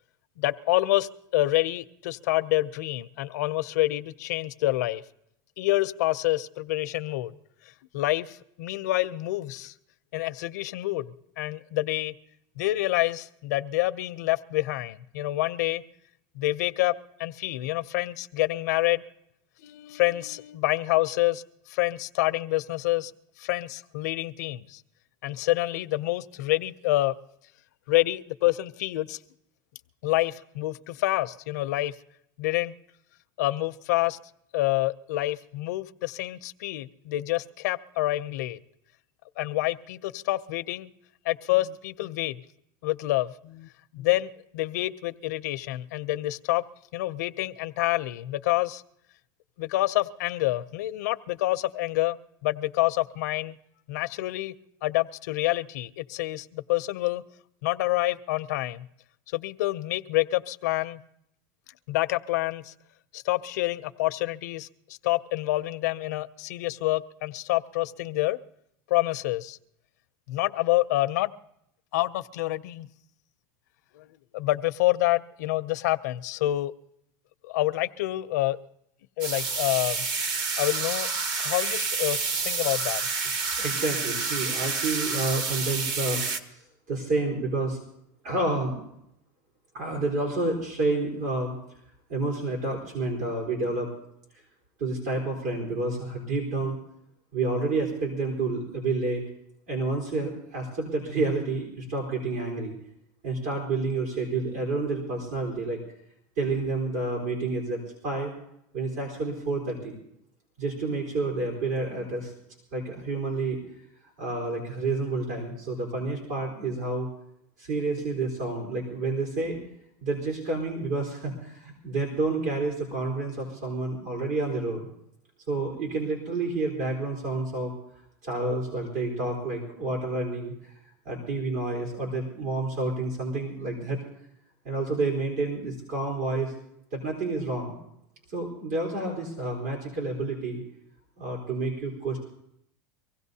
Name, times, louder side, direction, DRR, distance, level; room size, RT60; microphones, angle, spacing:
voice 1, 0.4-5.0 5.6-7.3 7.9-9.7 10.1-11.1 11.4-12.1 12.6-15.8 16.4-19.0 19.6-21.4 21.7-23.1 23.4-24.8 25.2-27.1 27.9-29.2 30.0-31.9 32.4-32.8 33.4-34.2 34.5-38.6 39.4-40.9 41.3-42.4 42.8-46.6 46.9-48.8 49.6-52.2 52.4-53.6 53.9-54.5 54.8-57.2 57.6-58.8 59.3-61.0 61.9-62.7 63.1-64.7 65.0-68.4 68.9-69.6 70.3-71.3 71.9-72.9 74.0-74.1 74.3-76.7 77.4-78.6 79.2-80.0 80.6-81.1 81.4-83.0, left 17 dB, 85° left, 14 dB, 0.5 m, -27 dB
sound 1, 79.2-86.4, right 4 dB, 55° right, 1.2 m, -29 dB
voice 2, 83.6-87.8 88.2-88.8 89.7-91.5 92.1-93.9 94.8-96.8 97.3-99.2 99.7-102.8 103.2-105.8 106.4-108.3 108.7-110.0 110.6-112.3 112.7-113.6 114.2-117.1 117.6-119.6 120.0-124.9 125.5-127.7 128.2-130.7 131.0-134.0 134.6-136.5 136.9-137.8 138.3-140.6 141.2-142.2, right 3 dB, 85° right, -2 dB, 4.0 m, -29 dB
24.0 x 16.0 x 2.8 m, 0.76 s
supercardioid pair, 135°, 9 cm